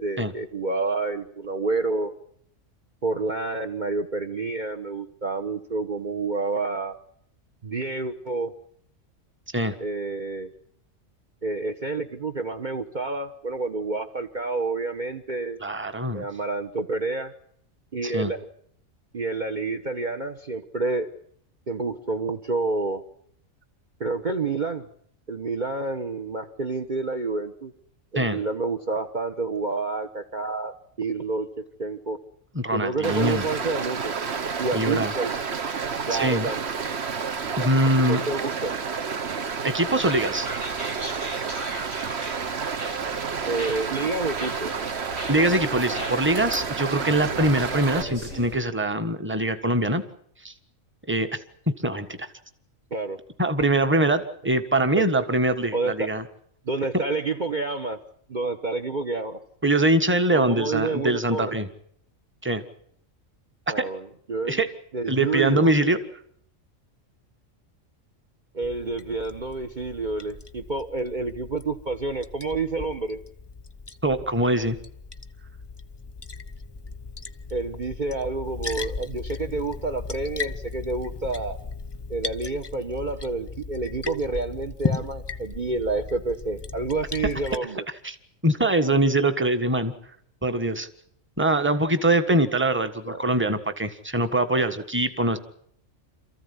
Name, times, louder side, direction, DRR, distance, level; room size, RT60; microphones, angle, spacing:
voice 1, 0.0-2.1 3.0-7.0 7.6-8.5 9.8-10.5 11.4-15.6 16.1-17.3 17.9-18.5 19.1-21.1 21.7-23.0 24.0-24.9 25.3-27.7 28.1-32.2 32.7-34.2 34.6-35.3 36.1-36.6 38.1-38.8 43.5-44.7 52.9-53.2 55.7-56.1 56.6-58.0 58.3-59.4 60.3-61.5 63.7-64.6 64.9-65.7 68.5-73.2 77.5-81.6 82.1-87.8 93.1-93.3, right 3 dB, 35° right, 9 dB, 1.2 m, -29 dB
voice 2, 15.6-16.2 18.0-18.3 28.1-28.4 32.5-33.4 34.7-35.1 36.1-36.5 37.6-38.2 39.6-40.5 45.3-50.0 50.4-50.5 51.1-51.4 51.8-52.3 53.4-56.2 59.6-61.7 62.4-62.6 63.7-63.9 64.5-64.7 65.1-66.0 74.0-74.8 88.0-88.1 88.4-89.9 90.4-90.9 91.4-95.4, right 1 dB, 10° right, 8 dB, 1.5 m, -23 dB
Stream, 33.0-48.0, right 6 dB, 55° right, 1.3 m, -30 dB
sound 1, 40.0-48.6, right 1 dB, 75° right, 5.9 m, -38 dB
Liquid, 68.6-87.6, left 4 dB, 20° left, 0.9 m, -36 dB
27.5 x 15.0 x 9.7 m, 0.67 s
omnidirectional pair, 1.4 m